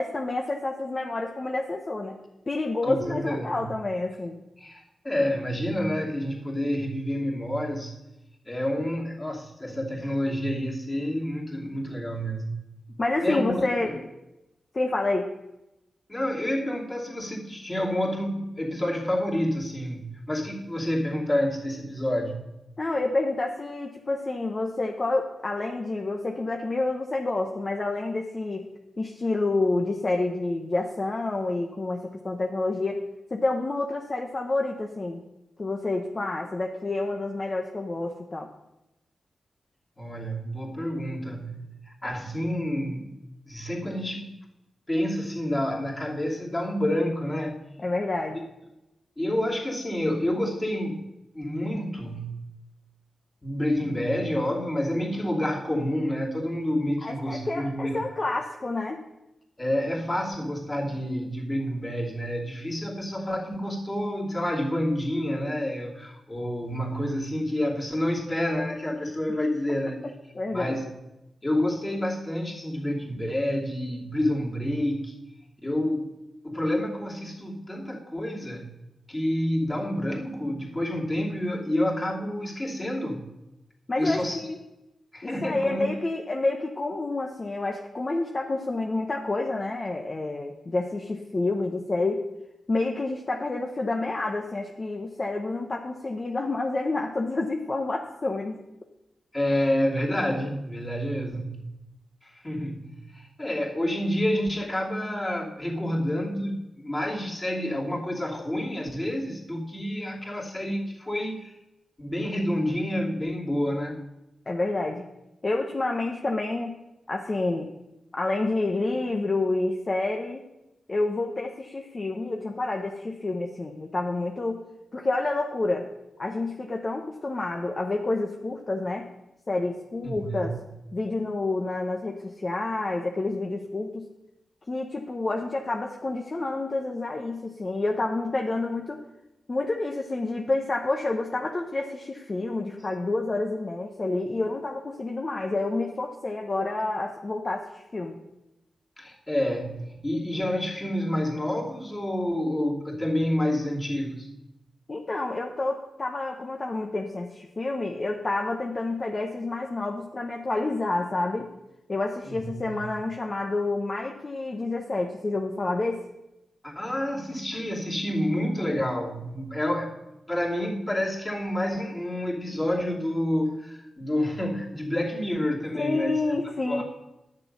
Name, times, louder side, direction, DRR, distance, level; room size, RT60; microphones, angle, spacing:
voice 1, 0.0-2.2 2.5-4.4 13.0-14.0 14.7-15.3 22.8-28.7 29.0-33.0 33.3-35.2 35.6-38.5 47.8-48.4 57.0-59.0 70.3-70.8 83.9-84.5 85.2-92.2 92.7-98.6 114.5-115.0 115.4-116.8 117.1-117.7 118.1-120.4 120.9-124.6 124.9-125.9 126.2-129.1 129.5-130.5 130.9-134.1 134.7-139.0 139.5-148.2 154.9-161.5 161.9-166.0 175.7-176.8, left 2 dB, 40° left, 1 dB, 1.0 m, -28 dB
voice 2, 2.8-3.6 4.6-7.9 8.4-12.6 13.2-13.7 16.1-22.4 40.0-43.2 43.5-44.4 44.9-47.6 49.2-51.0 51.3-52.4 53.4-58.0 59.6-70.1 70.5-70.9 71.4-75.1 75.6-76.1 76.4-78.7 79.1-83.3 84.0-84.4 85.1-85.9 99.3-101.6 102.2-111.6 112.0-114.0 130.0-130.5 149.0-154.3 162.3-162.8 166.6-170.0 170.3-176.2 176.7-176.8, left 1 dB, 25° left, -2 dB, 2.7 m, -28 dB
10.5 x 6.7 x 5.5 m, 0.94 s
cardioid pair, 60°, 0 cm